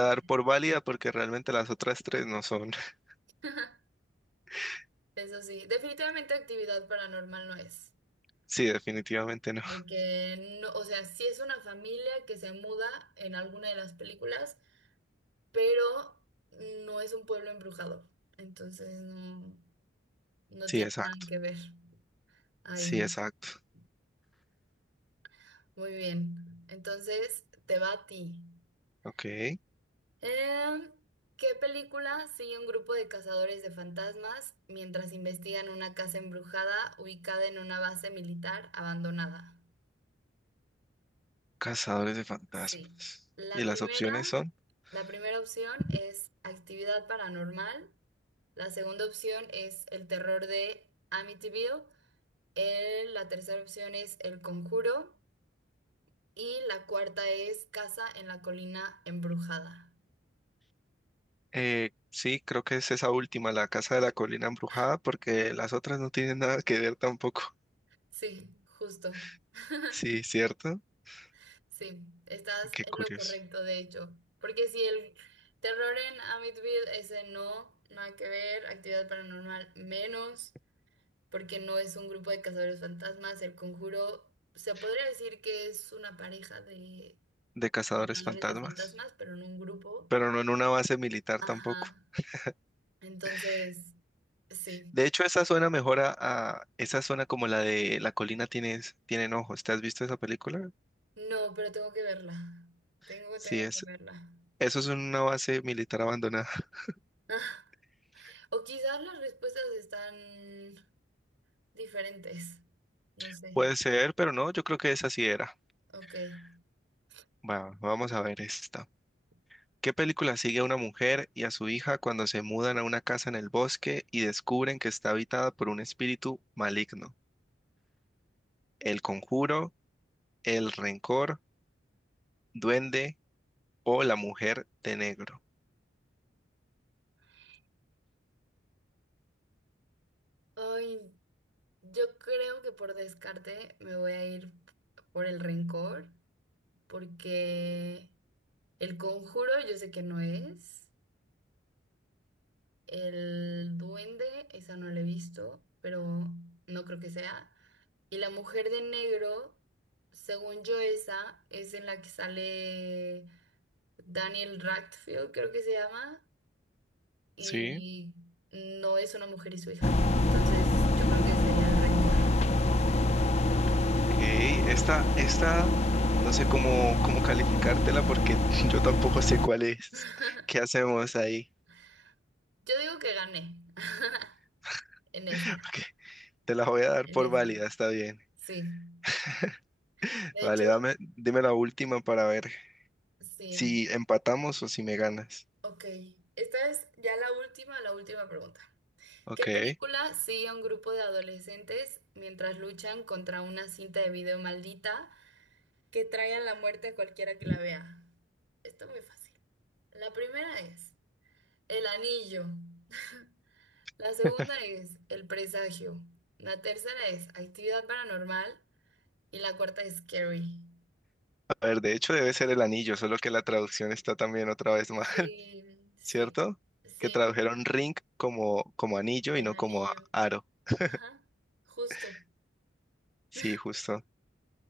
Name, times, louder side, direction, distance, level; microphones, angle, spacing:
voice 1, 0.0-2.9 4.5-4.8 8.5-9.8 20.7-21.1 22.8-23.6 29.2-29.6 41.6-43.2 43.5-44.5 45.8-46.0 61.5-67.5 69.1-69.3 69.9-70.8 71.1-71.3 72.8-72.9 73.1-73.3 87.6-88.9 90.1-91.7 92.1-92.5 93.2-93.6 94.7-100.7 103.0-103.1 103.4-103.8 104.6-106.9 108.2-108.3 113.2-115.5 116.1-116.2 117.4-118.8 119.8-127.1 128.8-129.7 130.4-131.4 132.5-133.1 133.9-135.4 167.4-167.8 174.2-175.7 176.2-179.9 180.5-181.4 184.6-184.8 185.3-188.2 189.0-189.6 190.0-192.7 193.5-195.4 199.3-199.7 207.5-207.6 221.6-225.3 226.0-226.5 227.0-227.9 228.2-230.4 230.7-231.0 231.9-232.2 233.3-234.0, equal, ahead, 1.0 m, -30 dB
voice 2, 3.4-3.8 5.2-7.8 9.6-14.5 15.5-16.2 16.5-18.1 18.4-19.7 20.5-22.0 22.6-23.2 23.7-23.9 25.4-27.4 27.7-28.6 30.2-31.0 31.4-39.6 42.7-43.1 43.4-44.3 44.9-46.2 46.4-47.9 48.6-50.8 51.1-51.9 52.6-55.1 56.4-59.9 64.7-64.9 68.2-70.1 71.3-75.4 75.6-80.5 81.3-84.2 84.5-87.1 88.0-90.1 91.4-91.9 93.0-94.0 94.5-95.0 101.2-102.8 103.1-104.4 107.3-107.6 108.1-110.8 111.7-112.6 113.2-113.7 115.9-116.6 117.1-117.2 137.3-137.6 140.6-141.2 141.8-144.6 145.1-146.2 146.9-148.1 148.8-150.7 152.9-157.5 158.1-159.5 160.1-163.4 164.0-166.2 167.4-172.6 179.9-180.5 181.7-182.1 182.6-184.4 184.7-184.8 185.1-185.7 187.1-187.6 188.5-189.1 190.0-190.1 190.3-190.8 193.2-193.8 195.6-198.7 199.0-205.3 205.9-208.1 208.6-209.2 209.9-210.9 211.7-213.4 214.0-218.6 219.3-220.8 225.1-226.3 227.0-227.2 229.4-230.0 230.8-231.2 231.8-232.2 233.3-233.6, right 2 dB, 80° right, 6.6 m, -36 dB
sound 1, 169.8-179.5, left 1 dB, 35° left, 0.9 m, -25 dB
head